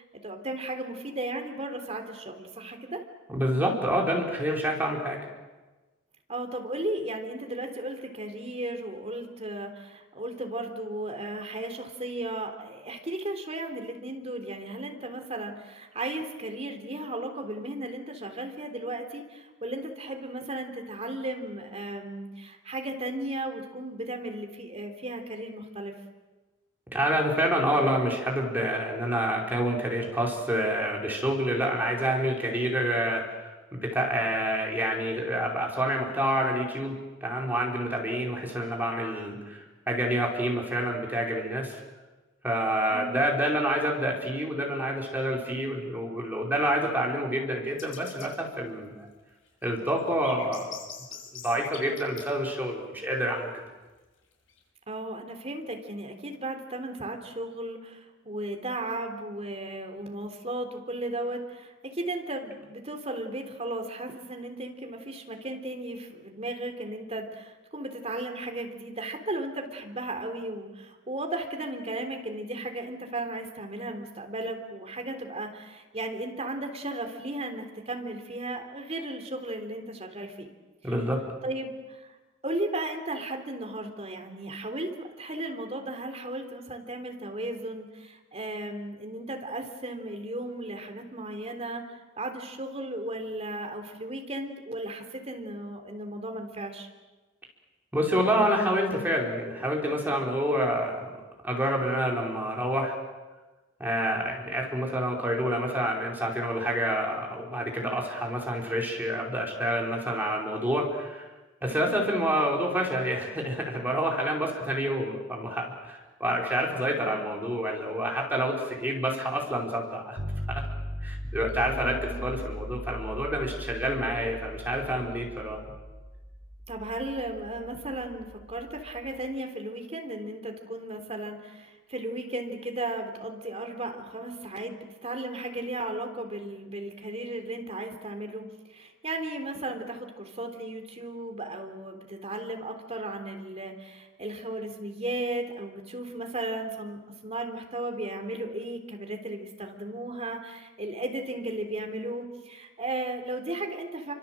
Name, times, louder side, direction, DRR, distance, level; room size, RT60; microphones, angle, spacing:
voice 1, 0.0-3.0 6.3-25.9 42.9-43.2 54.9-80.5 80.8-80.9 81.4-82.2 82.4-96.9 111.6-112.0 117.0-117.2 121.8-122.3 126.7-154.1, right 1 dB, 30° right, 5 dB, 3.5 m, -35 dB
voice 2, 3.3-5.2 26.9-36.9 37.2-41.8 42.4-49.1 49.6-50.8 51.4-53.6 80.8-81.2 97.9-103.0 103.8-111.3 111.6-120.2 120.5-120.6 121.0-121.9 122.2-125.6, equal, 10° right, -1 dB, 5.2 m, -28 dB
nightingale brook mix, 47.7-48.3 49.5-52.3 54.3-54.6, left 7 dB, 80° left, 6.4 m, -42 dB
sound 1, 120.2-129.1, equal, 75° right, 4.1 m, -39 dB
30.0 x 25.5 x 7.8 m, 1.2 s
head